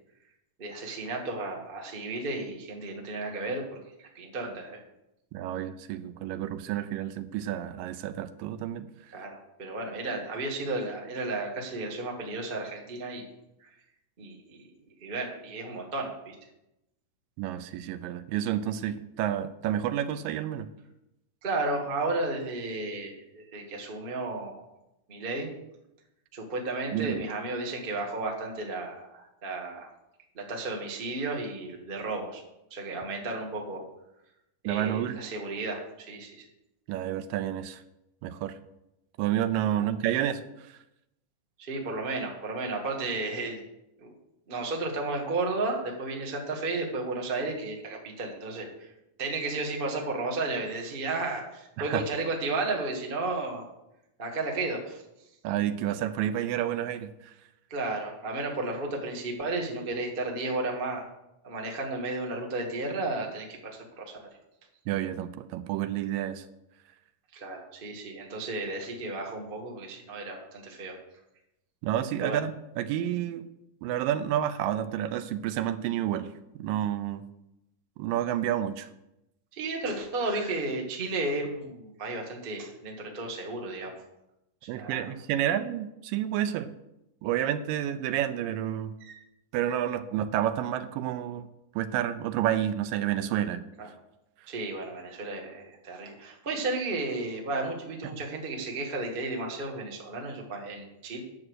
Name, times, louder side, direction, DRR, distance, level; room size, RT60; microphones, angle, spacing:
voice 1, 0.6-4.8 9.1-13.3 14.2-14.6 15.0-16.3 21.4-24.6 25.1-25.5 26.3-29.9 30.3-32.4 32.7-33.8 34.6-36.5 39.7-39.8 41.6-43.6 44.0-44.1 44.5-48.9 49.2-53.6 54.2-55.0 57.7-61.1 61.4-64.2 67.3-70.9 72.2-72.4 79.5-84.0 84.6-85.1 89.0-89.2 93.8-93.9 94.5-101.2, right 2 dB, 60° right, 1 dB, 0.5 m, -33 dB
voice 2, 5.3-8.9 17.4-20.7 26.9-27.2 34.7-35.2 36.9-37.8 38.2-38.6 39.2-40.8 51.8-52.0 55.4-57.3 64.9-66.5 71.8-73.5 73.8-76.3 76.6-77.2 78.0-78.9 84.7-86.7 87.2-88.9 89.5-91.5 91.8-93.7, right 11 dB, 80° right, 12 dB, 2.2 m, -30 dB
9.7 x 7.4 x 6.3 m, 0.88 s
omnidirectional pair, 4.1 m